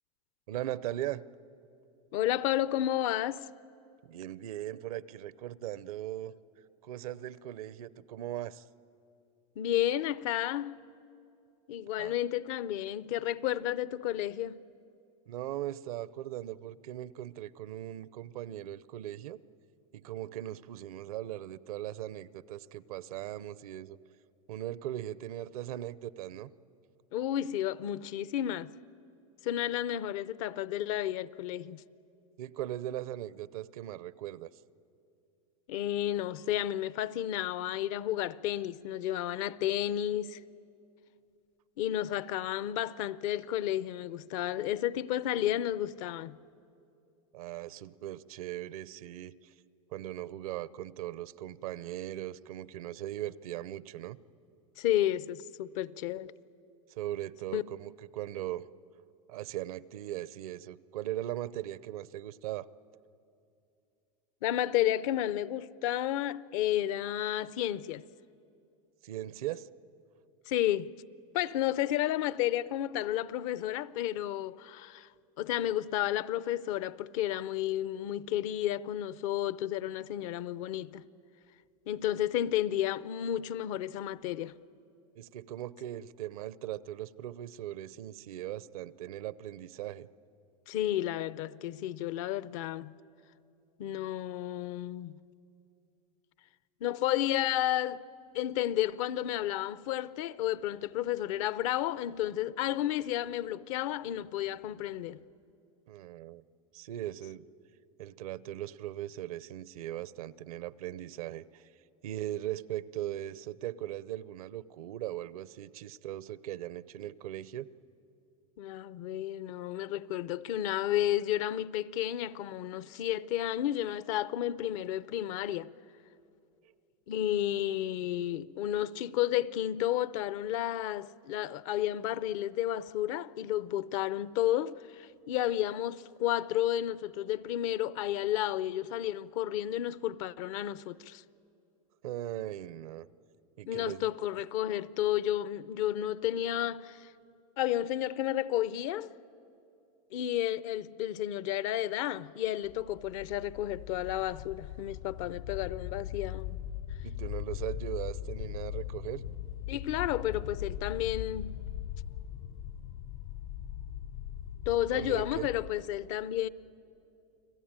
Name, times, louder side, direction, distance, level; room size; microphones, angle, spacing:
voice 1, 0.5-1.2 4.0-6.3 6.8-8.6 12.0-12.1 15.3-19.4 19.9-24.0 24.5-26.5 32.4-34.5 47.3-49.5 49.9-54.2 56.9-58.7 59.3-62.7 69.0-69.7 85.2-90.1 105.9-106.4 106.7-107.4 108.0-111.7 112.0-117.7 142.0-143.1 143.6-144.1 157.0-159.2 164.9-165.5, right 13 dB, 75° right, 0.7 m, -39 dB
voice 2, 2.1-3.5 9.6-10.8 11.7-14.6 27.1-28.7 29.4-31.8 35.7-40.4 41.8-46.4 54.8-56.3 57.5-57.6 64.4-68.0 70.5-70.9 71.3-75.1 75.4-81.0 81.9-84.6 90.7-93.0 93.8-95.2 96.8-98.0 98.3-105.2 118.6-125.7 127.1-141.2 143.6-147.1 147.6-149.1 150.1-156.6 159.7-161.6 164.7-166.5, left 12 dB, 65° left, 0.7 m, -32 dB
sound 1, 152.6-165.7, left 11 dB, 85° left, 3.8 m, -40 dB
30.0 x 21.0 x 8.9 m
hypercardioid pair, 105°, 19 cm